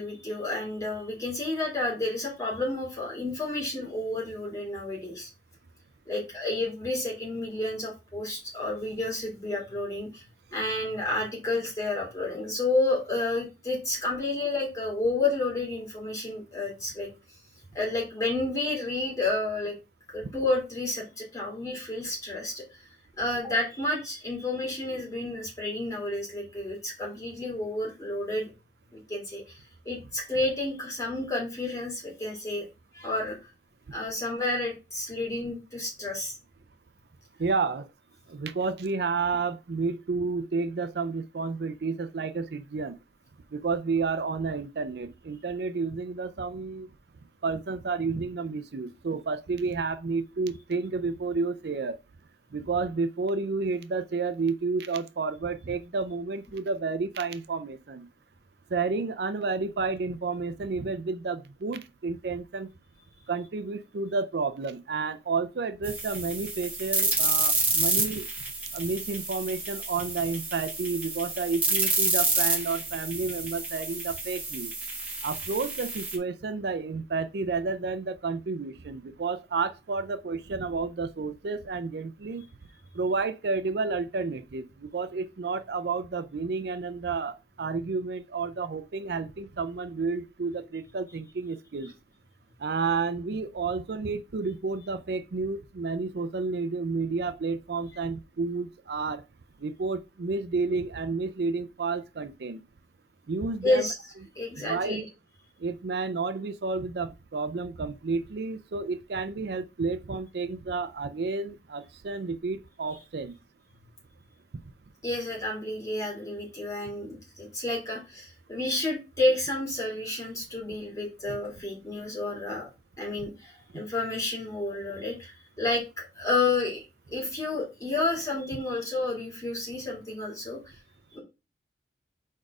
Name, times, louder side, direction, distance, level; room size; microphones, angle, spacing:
voice 1, 0.0-5.3 6.1-10.2 10.5-17.1 17.7-19.7 20.1-22.9 23.2-28.5 28.9-32.6 32.9-33.4 33.9-36.3 103.6-103.9 104.3-105.0 115.0-122.7 123.0-126.8 127.1-130.8 131.1-131.2, left 2 dB, 20° left, 3.0 m, -30 dB
voice 2, 37.4-37.9 38.3-43.0 43.5-46.9 47.4-52.0 52.5-58.1 58.7-62.7 63.3-68.3 68.7-74.7 75.2-82.4 82.9-91.9 92.6-99.2 99.6-102.6 103.3-103.9 104.6-105.0 105.6-113.3, right 4 dB, 70° right, 0.5 m, -31 dB
sound 1, 65.8-76.1, right 3 dB, 10° right, 2.0 m, -29 dB
4.7 x 4.4 x 4.8 m
head